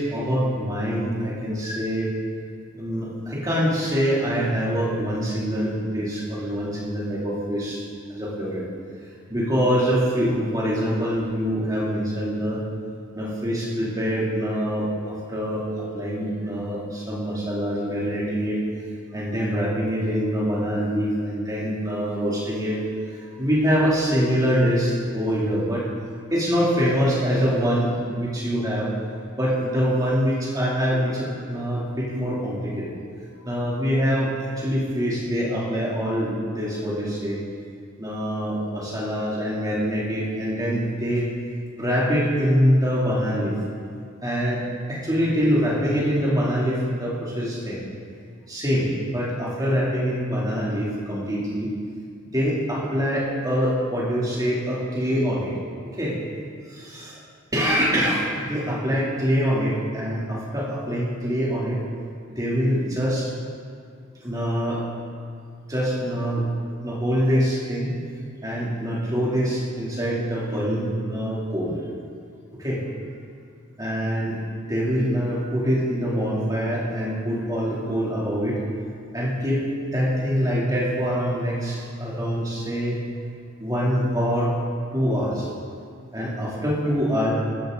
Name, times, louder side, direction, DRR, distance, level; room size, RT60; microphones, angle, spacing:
voice 1, 0.0-2.1 2.7-7.8 8.1-8.7 9.3-12.6 13.1-18.6 19.1-22.8 23.2-25.9 26.3-28.9 29.4-32.9 33.4-37.4 38.0-41.3 41.8-43.5 44.2-44.6 44.9-47.8 48.5-51.7 52.2-55.5 55.8-56.2 56.7-57.2 57.5-61.8 62.3-63.3 64.2-64.8 65.7-66.5 66.8-68.0 68.4-71.7 72.6-72.8 73.8-74.4 74.7-78.6 79.1-79.6 79.9-83.0 83.6-84.5 84.9-85.5 86.1-87.3, equal, 15° right, -6 dB, 3.0 m, -24 dB
18.5 x 14.0 x 4.0 m, 2.2 s
head